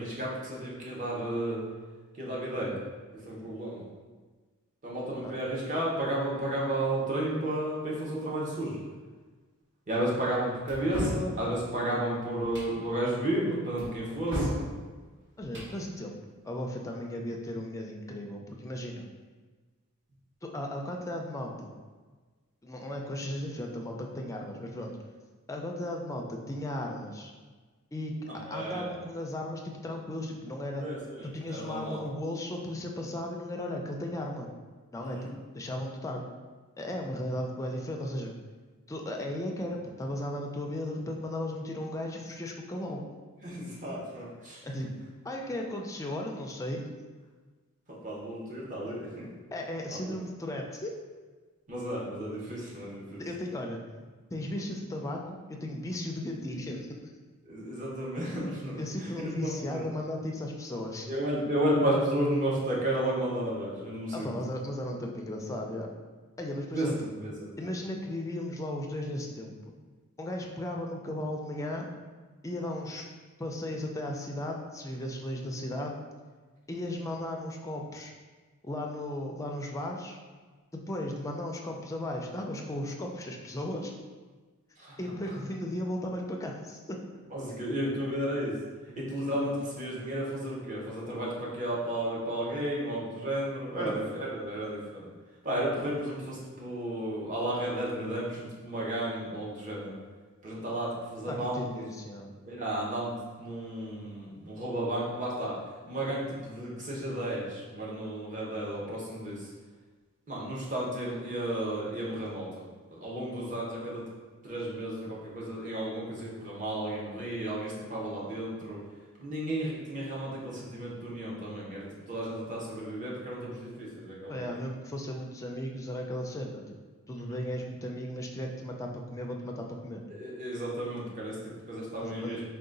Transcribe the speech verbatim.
chegar porque sabia que ia dar, que ia dar ideia. Esse é o problema. Então a malta não queria arriscar, pagava, pagava o treino para, para ir fazer o trabalho sujo. E às vezes pagavam por cabeça, às vezes pagavam por, por gajo vivo, dependendo de quem fosse. Mas nesse tempo, a Bofa também havia de ter um medo incrível, porque imagina, tu, a, a quantidade de malta, não, não é coisa diferente a malta que tem armas, mas pronto, a quantidade de malta que tinha armas e não, andavam é... com as armas tipo tranquilos, tipo, não era, é, é, tu tinhas é, uma arma no bolso, a polícia passava e não era, olha, que ele tem arma. Não, é tipo, deixavam de estar. É uma realidade bem diferente, ou seja, tu, aí é que era, estavas a andar na tua vida, de repente mandavas um tiro a um gajo e fugias com o cavalo. Exato. É tipo, ai, o que é que aconteceu? Olha, não sei. Está ali. É, é, síndrome de Tourette. Mas é, mas é difícil, não é difícil. Eu tenho, olha, tens vício de tabaco, eu tenho vício de gatilho. Exatamente. Eu sinto-me viciado a mandar tiros às pessoas. Eu olho, eu olho para as pessoas, não gosto da cara, logo mandam abaixo. Ah, pá, mas, mas era um tempo engraçado, já. Aí, mas, por exemplo, imagina que vivíamos lá os dois nesse tempo. Um gajo pegava no cavalo de manhã, ia dar uns passeios até à cidade, se vivesses longe da cidade, ias mandar uns copos lá, no, lá nos bares, depois de mandar uns copos abaixo, davas com os copos das pessoas e depois no fim do dia voltavas para casa. Nossa, que a tua vida era isso. E tu literalmente recebias dinheiro a fazer o quê? A fazer trabalho para, aqui, para, para alguém, ou algo do género? Era diferente, era diferente. Pá, era porreiro, por exemplo, se fosse tipo, à la Red Dead Redemption, tipo uma gangue, ou algo do género. Por exemplo, está lá, tipo, fazer mal. Ah, andava num, num rouba-banco, lá está. Uma gangue tipo de que seja dez, agora no Red Dead, ou próximo disso. Mano, no estado ia, ia morrer malta. Ao longo dos anos, a cada três meses, qualquer coisa, ia alguma coisa que correu mal, alguém morria, alguém se trepava lá dentro. Ninguém tinha realmente aquele sentimento de união também, era tipo toda a gente está a sobreviver porque eram tempos difíceis. É, é, mesmo que fossem muitos amigos, era aquela cena, tipo, tudo bem, és muito amigo, mas se tiver que te matar para comer, vou-te matar para comer. É, exatamente, porque esse tipo de coisas estavam em risco.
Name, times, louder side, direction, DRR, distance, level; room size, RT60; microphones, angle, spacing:
voice 1, 0.0-1.6 2.1-2.7 3.1-3.8 4.8-8.8 9.9-14.8 28.3-29.0 30.8-32.0 35.0-35.3 43.4-44.6 47.9-49.3 49.9-50.1 51.7-53.3 57.5-59.1 59.4-59.9 61.1-64.3 66.7-67.3 67.6-67.7 84.8-85.0 85.2-85.4 87.3-88.6 88.9-95.1 95.4-99.9 100.4-101.9 102.5-105.6 105.9-109.5 110.3-112.6 112.9-114.1 114.4-118.8 119.2-124.6 127.2-127.4 130.1-132.4, right 1 dB, 35° right, -5 dB, 0.9 m, -33 dB
sound 1, 10.7-11.3 12.4-12.7 13.8-14.6 15.4-15.7, equal, 55° right, 1.2 m, -33 dB
voice 2, 15.4-16.2 16.4-19.0 20.4-21.7 22.6-24.9 25.5-27.3 27.9-28.1 28.5-30.8 31.2-34.5 34.9-35.3 35.5-36.2 36.8-38.3 38.9-43.0 44.6-45.0 45.2-46.8 49.5-50.9 53.2-53.8 54.3-56.9 58.8-61.1 64.1-65.9 66.4-67.1 67.6-69.7 70.2-71.9 72.4-73.1 73.4-75.9 76.7-78.1 78.6-80.2 80.7-83.9 85.0-87.0 93.7-94.0 101.3-102.3 124.3-126.8 127.1-130.0 132.0-132.4, left 1 dB, 15° left, 0 dB, 0.4 m, -36 dB
3.8 x 2.2 x 3.8 m, 1.4 s
head